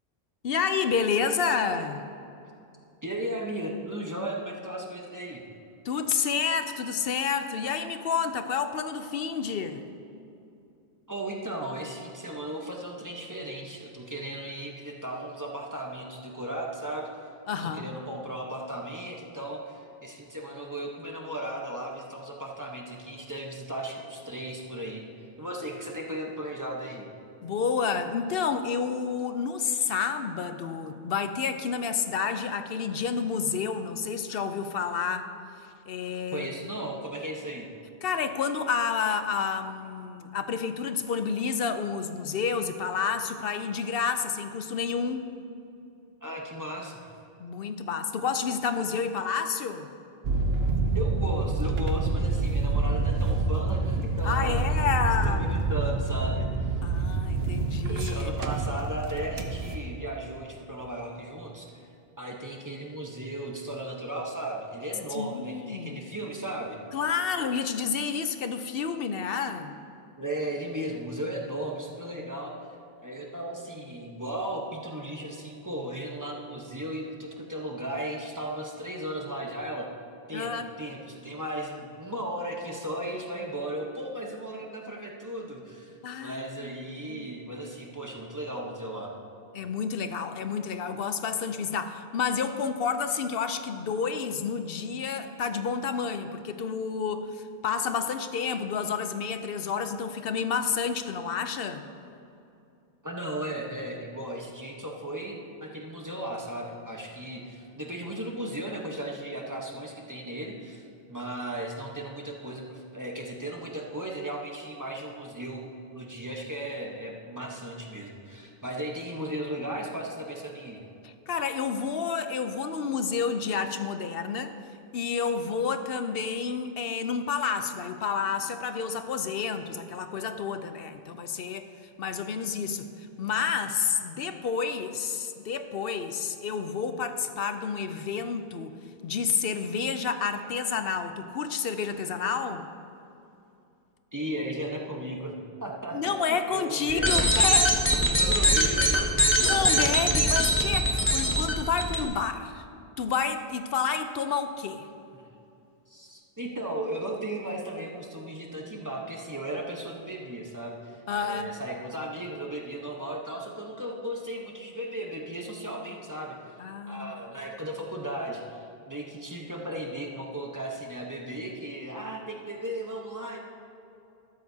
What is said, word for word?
E aí, beleza? E aí, amiga, tudo jóia? Como é que estão as coisas aí? Tudo certo, tudo certo. E aí, me conta, qual é o plano do finde? Ou então, esse fim de semana eu vou fazer um trem diferente. Eu tô querendo ir visitar uns apartamentos decorados, sabe? Tô querendo Aham. comprar um apartamento, então esse fim de semana eu vou eu com minha namorada lá visitar uns apartamentos aqui. A gente deve visitar acho que uns três por aí. E você, o que você tem planejado aí? Boa. Então, eu no sábado vai ter aqui na minha cidade aquele dia no museu. Não sei se tu já ouviu falar. É, Conheço não? Como é que é isso aí? Cara, é quando a, a, a prefeitura disponibiliza os museus e palácio para ir de graça, sem custo nenhum. Ah, que massa. Muito massa. Tu gosta de visitar museu e palácio? Eu gosto, eu gosto, mas assim, minha namorada não é tão fã, então Ah, ela não gosta é? muito tanto, sabe? Ah, Esse ano entendi. passado até a gente viajou, a gente foi pra Nova York juntos. Aí tem aquele museu de história natural, sabe? Ele é enorme, né? Que tem aquele Sim. filme, sabe? Claro, eu ia te dizer isso, que é do filme, né? É, ele mesmo, o museu é enorme, super legal. Aí eu tava assim, igual pinto no lixo, assim, correndo lá no museu e tudo que tem lugar. E a gente tava umas três horas lá já. Ela, tempo, Ah, tempo, só tem mais uma hora aqui só e a gente vai embora. Eu, pô, mas uma hora não dá pra ver tudo. Mas ah, aí, mas assim, poxa, muito legal o museu lá. é muito legal, é muito legal. Eu gosto bastante de visitar. Mas eu concordo assim, que eu acho que dois no dia tá de bom tamanho, porque tu passa bastante tempo, duas horas e meia, três horas, então fica meio maçante, tu não acha? Ah, não, é, é, igual, esse dia a gente só foi naquele museu lá, sabe? Acho que depende muito do museu, né, a quantidade de atrações que tem nele, mas não tendo muita coisa, é, quer dizer, tendo muita coisa, realmente ir mais de um museu no dia, acho que é, é maçante mesmo. Mas aí tem museus legais, quais que você está pensando em ir? Cara, eu vou, eu vou num museu de arte moderna e eu vou também é, num palácio. Aí o palácio é para ver os aposentos, aquela coisa toda, né? Então vai ser mais ou menos isso. Mas depois, depois eu vou participar de um evento de cerveja artesanal. Tu curte cerveja artesanal? Ih, aí já não é comigo. Não é contigo, Eu não bebo. não bebe, mas que? Quando tu vai para um bar, tu vai e tu vai lá e toma o quê? Então, eu não tenho mais também o costume de tanto em bar, porque assim, eu era a pessoa que bebia, sabe? É, Ah, saía com os amigos, eu bebia normal e tal, só que eu nunca gostei muito de beber, eu bebia socialmente, sabe? Ah, na ah, época da faculdade, meio que tive que aprender como colocar assim, né, a beber, que, ah, tem que beber, vamos lá.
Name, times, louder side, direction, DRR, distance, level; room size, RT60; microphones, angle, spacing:
voice 1, 0.4-2.0 5.8-9.9 17.5-17.9 27.4-35.3 35.9-36.5 38.0-45.3 47.4-49.9 54.2-55.5 56.8-58.3 65.1-66.0 66.9-69.7 80.3-80.7 86.0-87.3 89.5-101.9 121.0-124.6 124.9-131.7 132.0-132.9 133.2-138.7 139.0-142.6 145.9-147.8 149.4-152.6 153.0-154.9 161.1-161.5 166.6-167.1, left 6 dB, 70° left, 9 dB, 0.8 m, -30 dB
voice 2, 3.0-5.4 11.1-17.1 17.6-25.0 25.4-27.1 36.3-37.7 46.2-47.1 50.9-56.8 58.1-61.9 62.2-66.8 70.2-72.5 73.0-79.9 80.3-80.5 80.8-86.0 86.2-89.1 103.0-115.6 115.9-120.8 144.1-145.3 145.6-147.3 148.1-149.9 150.2-150.3 150.9-151.1 155.1-155.2 155.9-166.5 166.9-173.4, right 1 dB, 20° right, 0 dB, 0.9 m, -36 dB
sound 1, 50.2-59.8, right 3 dB, 80° right, 1.0 m, -27 dB
sound 2, 146.9-152.0, equal, 15° left, 0.8 m, -22 dB
13.0 x 12.5 x 2.7 m, 2.7 s
omnidirectional pair, 1.0 m